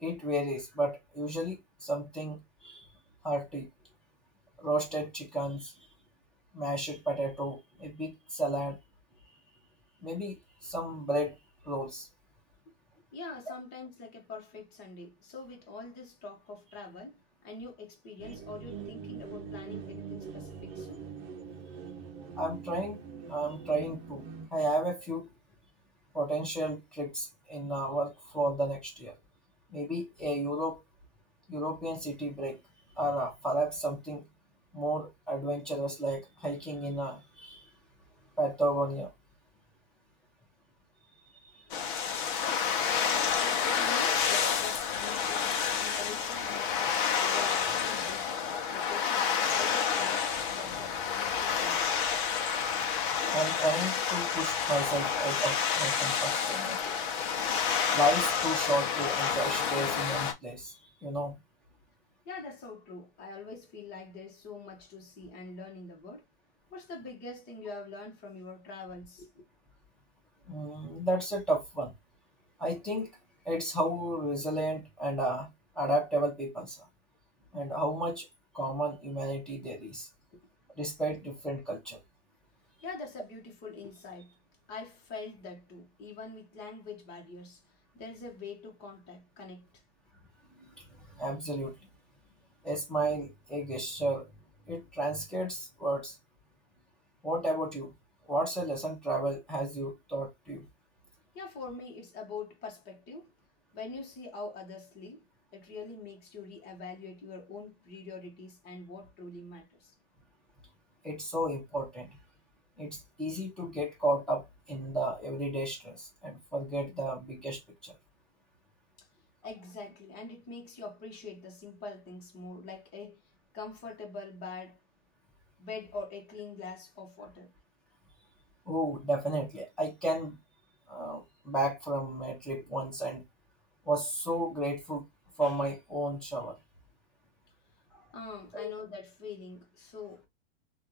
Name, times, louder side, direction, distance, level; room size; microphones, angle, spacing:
voice 1, 0.0-2.9 3.2-3.7 4.6-5.7 6.5-8.8 10.0-11.4 11.6-12.1 22.3-23.0 23.3-24.2 24.5-25.3 26.1-29.2 29.7-30.8 31.5-32.6 33.0-34.3 34.7-37.6 38.4-39.1 41.4-41.6 53.3-56.9 57.9-61.3 70.5-71.9 72.6-73.1 73.4-75.5 75.7-76.9 77.5-78.3 78.5-80.1 80.8-82.0 90.6-90.9 91.2-91.8 92.6-94.3 94.7-96.2 97.2-97.9 98.2-100.7 111.0-112.1 112.8-118.0 128.7-130.4 130.9-133.2 133.9-135.0 135.4-136.5 137.9-138.0 138.5-138.7, right 1 dB, ahead, 1.3 m, -33 dB
voice 2, 13.1-17.2 17.4-21.0 41.7-41.8 43.4-52.0 62.2-66.2 66.7-69.4 80.3-80.4 82.8-84.3 84.7-87.6 87.9-89.8 101.3-103.3 103.7-105.2 105.5-109.9 119.0-119.1 119.4-123.2 123.5-124.8 125.6-127.5 138.1-140.3, left 4 dB, 30° left, 1.6 m, -44 dB
sound 1, 18.2-24.5, right 6 dB, 40° right, 0.9 m, -43 dB
sound 2, 41.7-60.3, left 7 dB, 50° left, 1.0 m, -29 dB
3.4 x 2.7 x 3.0 m
hypercardioid pair, 135°, 33 cm